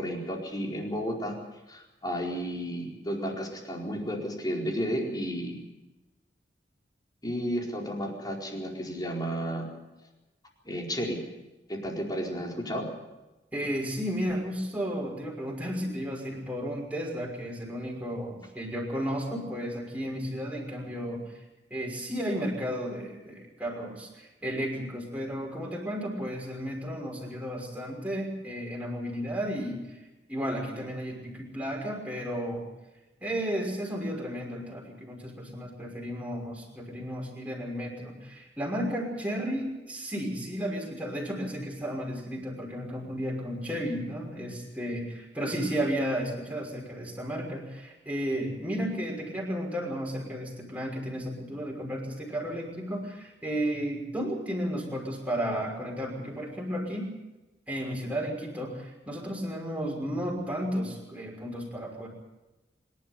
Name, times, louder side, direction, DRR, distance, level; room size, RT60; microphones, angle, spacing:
voice 1, 0.0-1.4 1.7-5.6 7.2-9.7 10.6-11.2 11.7-12.9, equal, 25° left, -1 dB, 4.6 m, -32 dB
voice 2, 13.5-21.3 21.7-30.0 30.3-32.6 33.2-57.1 57.7-62.1, equal, 10° right, -1 dB, 5.8 m, -33 dB
25.0 x 12.0 x 9.6 m, 1.1 s
head